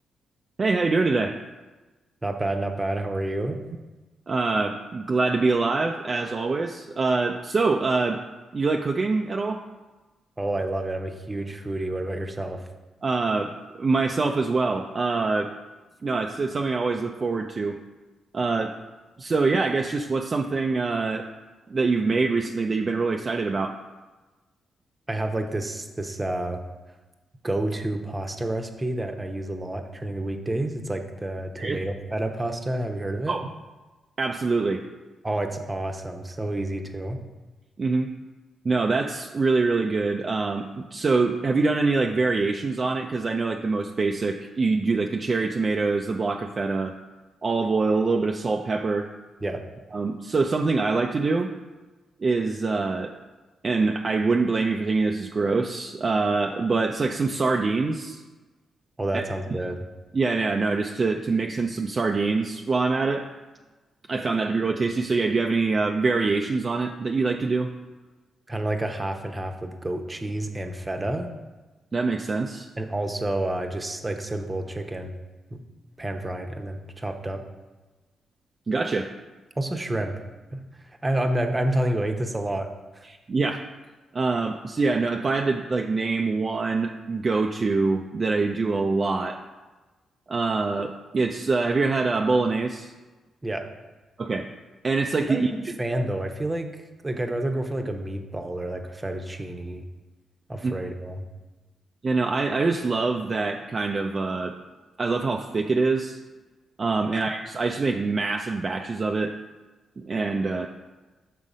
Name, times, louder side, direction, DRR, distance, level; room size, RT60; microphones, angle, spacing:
voice 1, 0.6-1.4 4.3-8.2 8.5-9.6 13.0-15.5 16.0-17.8 18.3-18.8 19.2-21.3 21.7-23.8 31.6-31.8 33.3-33.5 34.2-34.9 37.8-38.1 38.6-46.9 47.4-49.1 49.9-51.5 52.2-53.1 53.6-58.2 59.1-59.2 60.1-63.3 64.1-67.7 71.9-72.7 78.7-79.1 83.0-83.6 84.1-89.4 90.3-92.9 94.2-94.5 94.8-95.5 100.6-100.7 102.0-104.6 105.0-106.2 106.8-109.3 110.0-110.7, right 3 dB, 45° right, 3 dB, 0.4 m, -24 dB
voice 2, 2.2-3.6 10.4-12.6 25.1-26.6 27.4-33.3 35.2-37.2 49.4-49.6 59.0-59.8 68.5-71.3 72.8-75.1 75.5-75.6 76.0-77.4 79.6-80.2 80.5-80.6 81.0-82.7 83.0-83.1 93.4-93.7 95.3-96.7 97.0-99.8 100.5-101.2, right 1 dB, 20° right, 5 dB, 0.8 m, -29 dB
6.4 x 4.0 x 5.0 m, 1.2 s
supercardioid pair, 55°, 0 cm